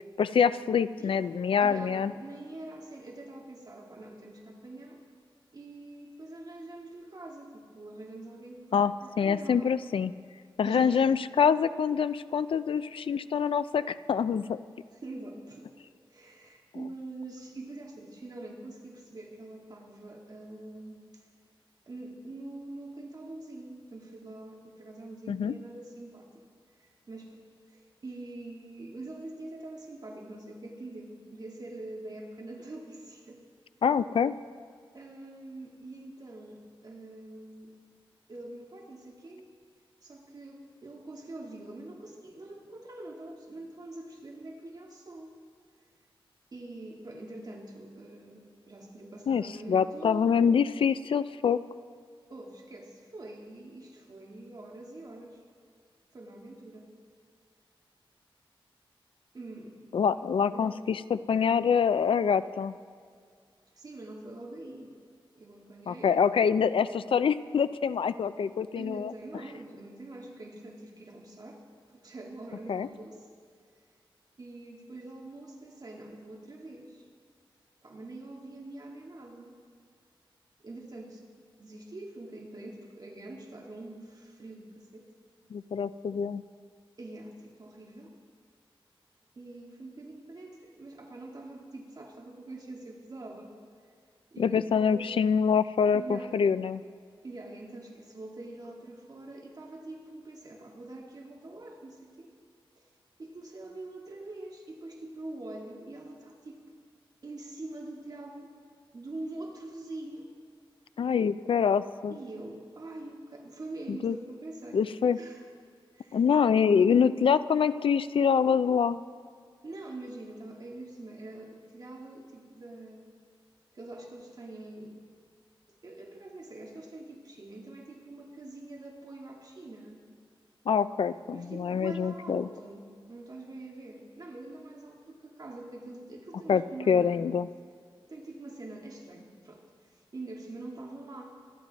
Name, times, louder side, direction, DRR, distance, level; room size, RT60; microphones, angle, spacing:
voice 1, 0.2-2.1 8.7-10.1 10.6-14.6 25.3-25.6 33.8-34.4 49.3-51.6 59.9-62.7 65.9-69.1 72.7-72.9 85.5-86.4 94.4-96.8 111.0-112.2 113.9-114.2 114.7-115.2 116.1-119.0 130.7-132.5 136.5-137.5, left 6 dB, 70° left, 14 dB, 0.4 m, -25 dB
voice 2, 1.6-5.0 5.5-9.7 10.6-11.0 14.9-15.7 16.1-21.2 21.9-26.3 26.8-27.4 27.7-33.4 34.9-37.7 38.3-39.5 40.0-45.3 46.5-50.4 52.3-55.4 56.1-56.9 59.3-59.8 60.5-60.8 63.8-64.9 65.4-66.2 68.8-71.6 71.9-73.3 74.4-77.1 77.8-79.6 80.6-81.2 81.6-85.1 87.0-88.2 89.4-93.5 94.3-95.1 95.9-96.5 97.2-102.3 102.8-102.9 103.2-106.6 107.2-108.5 108.9-110.3 112.1-114.9 115.2-115.5 115.9-116.2 116.7-117.1 119.6-123.0 123.7-125.0 125.7-130.1 131.3-137.2 138.1-141.4, right 2 dB, 45° right, 0 dB, 1.9 m, -44 dB
25.0 x 10.5 x 4.1 m, 2.1 s
wide cardioid pair, 130°, 9 cm